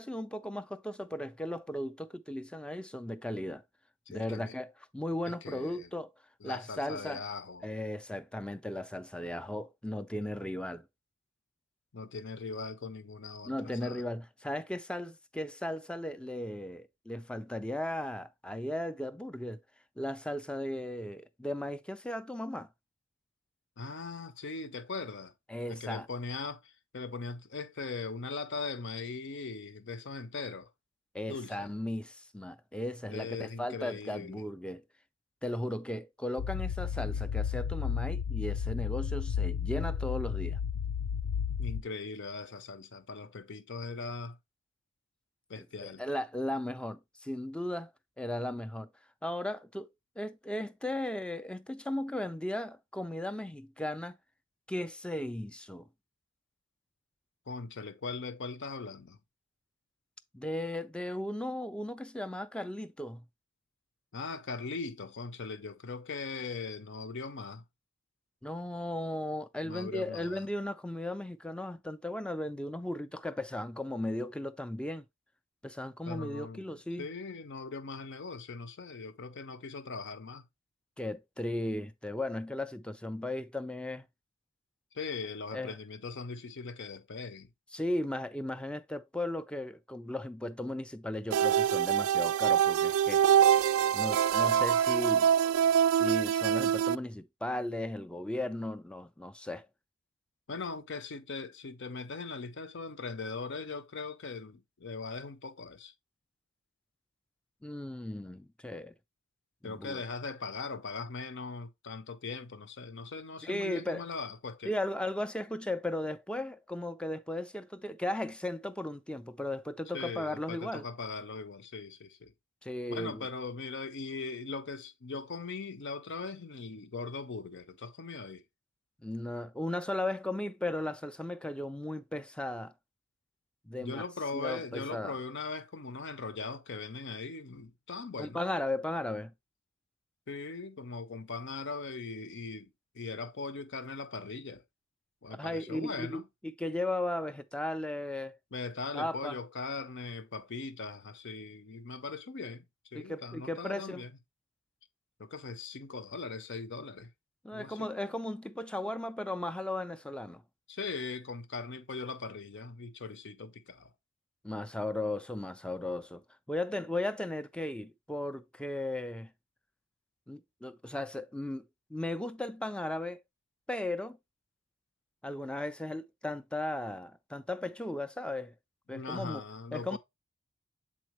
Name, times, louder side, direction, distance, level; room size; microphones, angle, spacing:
voice 1, 0.0-3.6 4.1-6.1 6.4-7.2 7.6-10.9 13.5-19.6 20.0-22.7 25.5-26.1 31.1-34.8 35.4-40.6 45.6-47.9 48.2-48.9 49.2-49.9 50.2-54.2 54.7-55.9 60.3-63.2 68.4-75.1 75.6-77.1 81.0-84.1 85.5-85.8 87.7-93.2 93.9-95.5 96.0-99.7 107.6-108.9 109.6-110.0 113.4-114.0 114.6-120.9 122.6-123.3 129.0-132.7 133.7-134.0 134.3-135.2 138.2-139.3 145.3-148.4 148.9-149.4 152.9-154.1 157.4-160.4 164.4-169.3 170.3-171.6 171.9-173.2 173.7-174.2 175.2-178.5 178.9-179.4 179.7-180.0, left 1 dB, 5° left, 0.4 m, -36 dB
voice 2, 4.1-4.6 5.2-5.9 6.4-7.7 11.9-14.0 23.8-25.3 25.7-30.7 31.3-31.7 33.1-34.4 41.6-44.4 45.5-46.0 57.5-59.2 64.1-67.6 69.6-70.5 76.1-76.7 77.0-80.4 84.9-87.5 100.5-105.9 109.6-114.7 119.9-122.3 122.9-128.4 133.8-138.5 140.3-144.6 145.2-146.3 148.5-152.6 152.9-154.1 155.2-157.1 157.5-157.9 160.7-163.9 178.9-180.0, left 4 dB, 60° left, 0.7 m, -40 dB
sound 1, 36.4-41.8, left 7 dB, 85° left, 0.3 m, -33 dB
sound 2, 91.3-97.0, right 9 dB, 85° right, 0.3 m, -25 dB
7.2 x 4.3 x 3.0 m
head